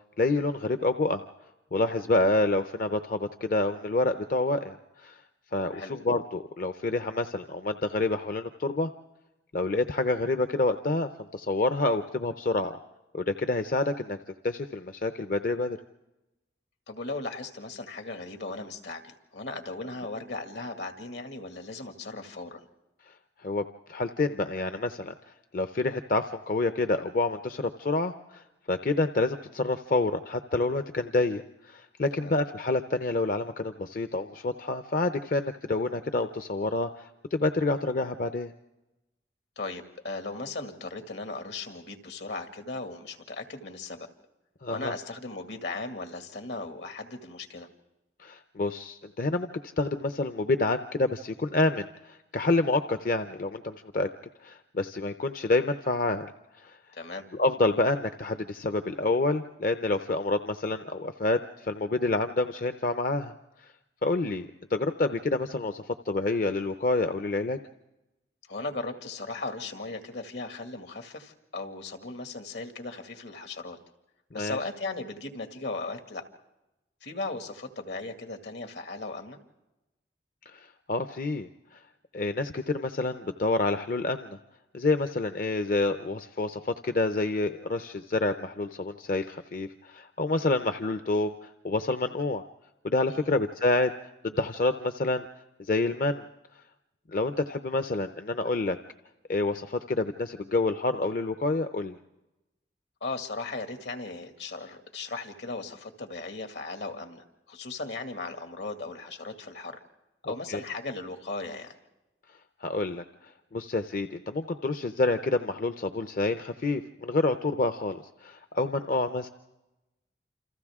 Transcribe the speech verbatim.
لاقي لون غريب أو بقع، ولاحظ بقى لو في نبات هبط كده أو إن الورق بتاعه واقع. ف حلو وشوف جدًا. برضه لو في ريحة مثلًا أو مادة غريبة حوالين التربة. لو لقيت حاجة غريبة كده وقتها فأنت صورها أو اكتبها بسرعة، وده كده هيساعدك إنك تكتشف المشاكل بدري بدري. طب ولو لاحظت مثلًا حاجة غريبة وأنا مستعجل، هو أنا أدوِّنها وأرجع لها بعدين يعني والّا لازم أتصرّف فورًا؟ هو في حالتين بقى، يعني مثلًا لو في ريحة تعفن قوية كده أو بقعة منتشرة بسرعة، فكده أنت لازم تتصرف فورًا حتى لو الوقت كان ضيق. لكن تمام. بقى في الحالة التانية لو العلامة كانت بسيطة أو مش واضحة، فعادي كفاية إنك تدونها كده أو تصورها وتبقى ترجع تراجعها بعدين. طيب آآ لو مثلًا اضطريت إن أنا أرُش مبيد بسرعة كده ومش متأكد من السبب، هو أنا أها. أستخدم مبيد عام والّا أستنى وأحدد المشكلة؟ بُص، أنت هنا ممكن تستخدم مثلًا مبيد عام كده بس يكون آمن، كحل مؤقت يعني لو أنت مش متأكد، بس ما يكونش دايمًا فعّال. تمام. الأفضل بقى إنك تحدد السبب الأول، لأن لو في أمراض مثلًا أو آفات، فالمبيد العام ده مش هينفع معاها. فقُل لي، أنت جربت قبل كده مثلًا وصفات طبيعية للوقاية أو للعلاج؟ هو أنا جرّبت الصراحة أرُش مَيّة كده فيها خَل مخفف أو صابون مثلًا سائل كده خفيف للحشرات، بس ماشي. أوقات يعني بتجيب نتيجة وأوقات لأ. في بقى وصفات طبيعية كده تانية فعّالة وآمنة؟ آه في. آآ ناس كتير مثلًا بتدوّر على حلول آمنة، زي مثلًا إيه، زي وصف وصفات كده زي رش الزرع بمحلول صابون سايل خفيف، أو مثلًا محلول توم وبصل منقوع، وده على إمم. فكرة بتساعد ضد حشرات مثلًا زي المَن. لو أنت تحب مثلًا إن أنا أقول لك آآ وصفات كده بتناسب الجو الحار أو للوقاية، قُل لي. آه الصراحة يا ريت يعني تشر تشرح لي كده وصفات طبيعية فعّالة وآمنة، خصوصًا يعني مع الأمراض أو الحشرات في الحَر، أو أوكي. مثلًا حاجة للوقاية يعني. هاقول لك، بُص يا سيدي، أنت ممكن ترش الزرع كده بمحلول صابون سايل خفيف من غير عطور بقى خالص، أو منقوع مثلًا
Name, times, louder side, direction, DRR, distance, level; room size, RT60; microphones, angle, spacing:
voice 1, 0.2-1.2 1.7-5.2 5.5-8.9 9.5-12.8 13.1-14.2 14.4-15.8 23.4-25.1 25.5-28.4 28.7-38.5 44.6-44.9 48.2-49.5 49.8-54.1 54.4-56.3 56.6-56.8 57.3-63.3 64.0-67.6 74.4-74.6 80.5-81.5 82.1-84.4 84.7-92.4 92.8-93.9 94.2-95.3 95.6-96.2 97.1-98.8 99.3-102.0 110.5-110.6 112.6-113.0 113.5-119.3, left 2 dB, 50° left, 9 dB, 0.6 m, -28 dB
voice 2, 16.9-22.6 32.1-32.4 39.6-44.1 44.7-47.7 56.9-57.2 68.5-73.8 74.3-76.2 77.0-79.4 93.1-93.4 103.0-109.8 110.2-111.8, left 3 dB, 80° left, 5 dB, 2.2 m, -37 dB
28.5 x 27.0 x 3.6 m, 0.99 s
head